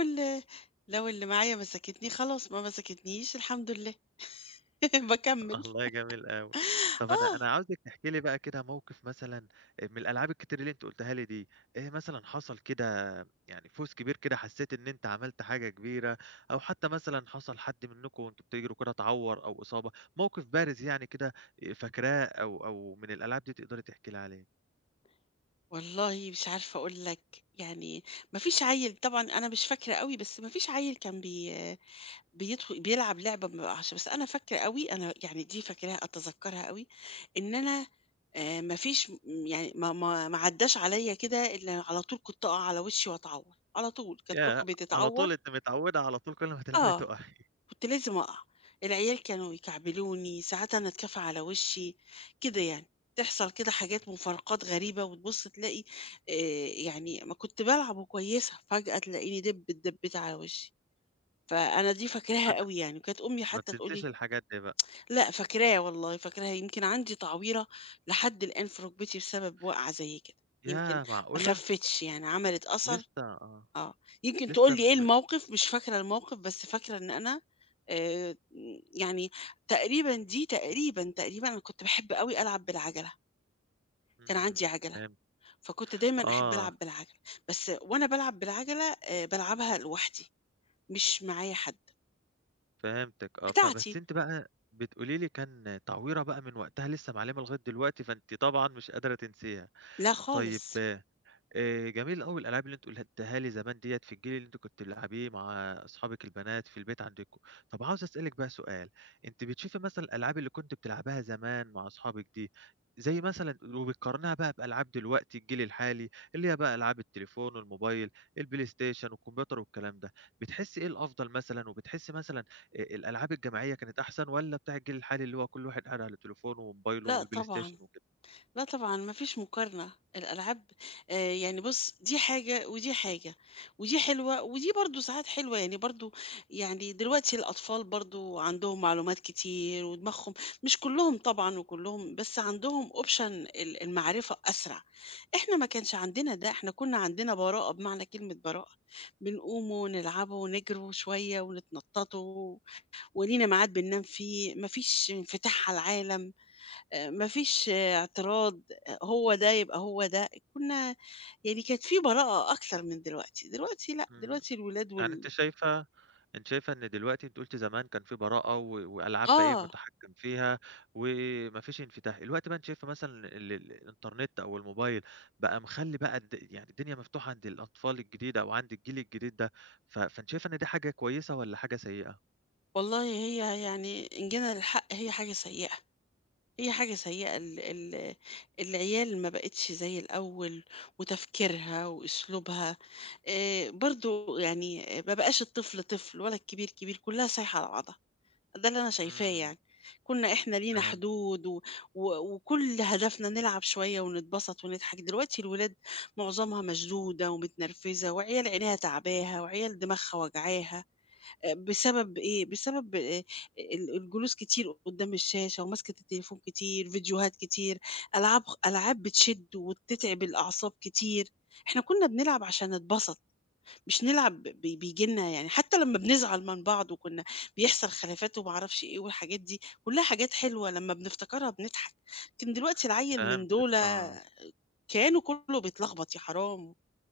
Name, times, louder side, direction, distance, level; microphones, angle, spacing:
voice 1, 0.0-5.6 6.5-7.4 25.7-27.2 27.6-37.9 38.3-43.4 43.7-45.3 46.7-47.0 47.8-48.4 48.8-52.8 53.2-60.7 61.5-64.0 64.9-70.2 70.7-73.0 73.7-77.4 77.9-83.1 84.3-85.0 85.6-90.3 90.9-91.7 93.5-93.9 100.0-100.6 127.1-127.7 128.2-148.6 148.9-160.3 160.5-165.2 169.2-169.7 182.7-185.8 186.6-198.0 198.5-199.6 199.8-210.8 211.2-223.1 223.7-234.5 234.9-236.7, left 4 dB, 30° left, 1.3 m, -32 dB
voice 2, 5.5-24.4 44.3-44.6 44.9-47.2 62.5-62.6 63.5-64.7 70.6-71.6 72.9-73.6 74.5-74.6 84.2-84.3 84.9-85.1 85.9-86.7 92.8-93.7 94.1-94.5 94.7-100.1 100.3-101.0 101.3-104.5 104.8-112.7 113.0-127.7 164.1-164.4 165.0-165.9 166.3-169.9 170.2-182.2 199.2-199.4 200.7-201.0 233.2-233.4 233.8-234.1, right 3 dB, 65° right, 1.8 m, -35 dB
head